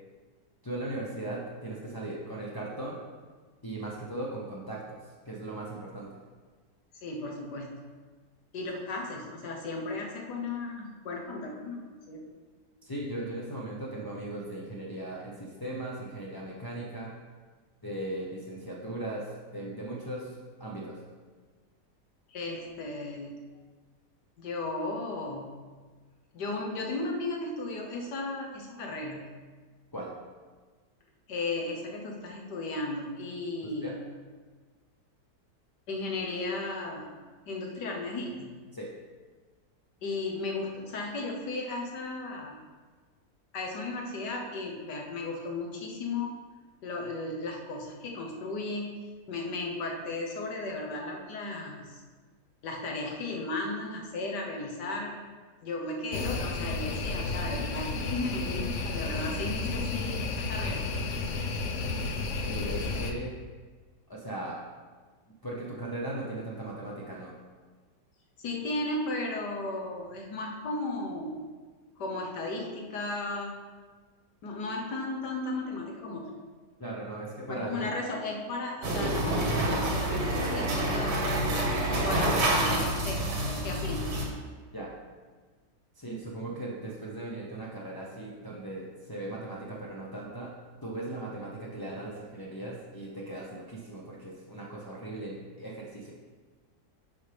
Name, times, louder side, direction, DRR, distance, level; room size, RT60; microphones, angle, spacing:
voice 1, 0.6-3.0 3.6-5.0 5.3-6.1 12.8-17.1 17.8-19.2 19.5-20.3 20.6-21.0 29.9-30.1 33.8-33.9 38.7-38.9 62.5-63.3 64.1-64.6 65.4-67.3 76.8-77.9 84.7-84.9 86.0-90.5 90.8-96.1, right 1 dB, 25° left, -6 dB, 0.5 m, -38 dB
voice 2, 7.0-7.8 8.5-12.2 22.3-23.4 24.4-25.6 26.3-29.3 31.3-34.0 35.9-37.1 37.5-38.5 40.0-42.6 43.5-46.3 46.8-52.0 52.6-55.1 55.6-60.9 61.2-61.3 68.4-71.5 72.0-73.5 74.4-76.3 77.5-81.3 82.0-84.3, left 2 dB, 75° left, 1 dB, 1.8 m, -35 dB
sound 1, 56.1-63.1, left 3 dB, 60° left, 0.9 m, -32 dB
sound 2, 78.8-84.3, right 1 dB, 75° right, 1.8 m, -28 dB
9.3 x 5.9 x 3.4 m, 1.4 s
omnidirectional pair, 1.8 m